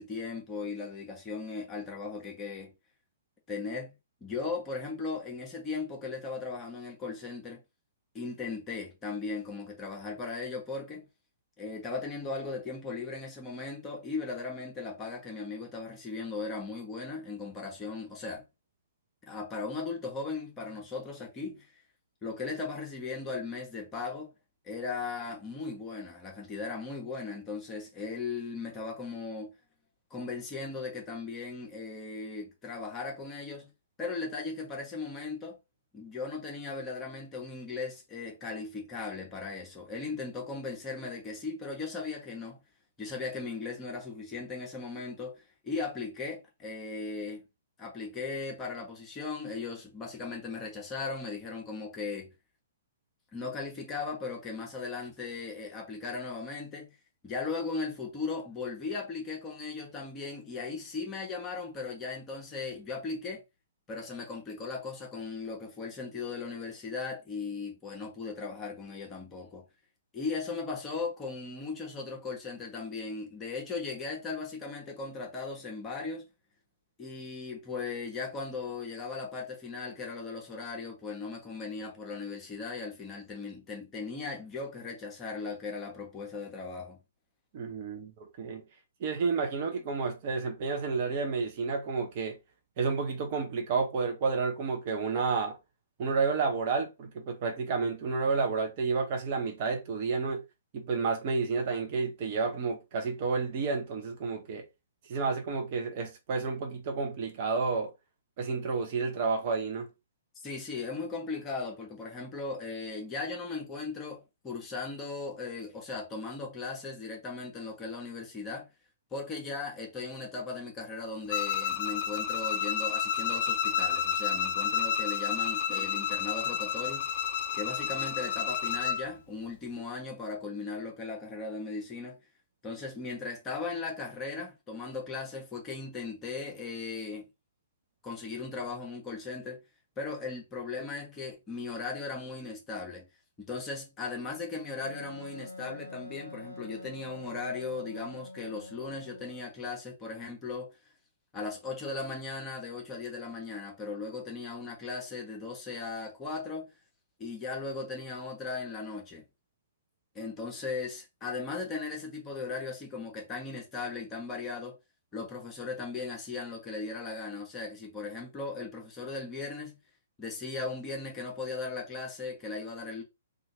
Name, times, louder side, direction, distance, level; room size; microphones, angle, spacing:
voice 1, 0.0-2.7 3.5-7.6 8.1-11.1 11.6-18.4 19.3-21.7 22.2-24.3 24.6-29.5 30.1-33.7 34.0-35.6 35.9-42.6 43.0-47.5 47.8-52.3 53.3-56.9 57.2-63.4 63.9-69.6 70.1-76.3 77.0-87.0 110.4-118.7 119.1-127.1 127.5-132.2 132.6-137.3 138.0-139.6 140.0-143.1 143.4-150.7 151.3-156.7 157.2-159.2 160.1-164.8 165.1-169.8 170.2-173.0, left 4 dB, 20° left, 1.0 m, -37 dB
voice 2, 87.5-88.1 88.4-88.6 89.0-92.4 92.8-95.6 96.0-100.4 100.7-104.6 105.1-107.9 108.4-109.9, right 4 dB, 40° right, 0.8 m, -30 dB
Bowed string instrument, 121.3-129.1, left 8 dB, 45° left, 0.3 m, -30 dB
Wind instrument woodwind instrument, 144.8-149.5, left 3 dB, 90° right, 1.0 m, -44 dB
2.9 x 2.5 x 2.8 m
figure-of-eight pair, 120°, 0 cm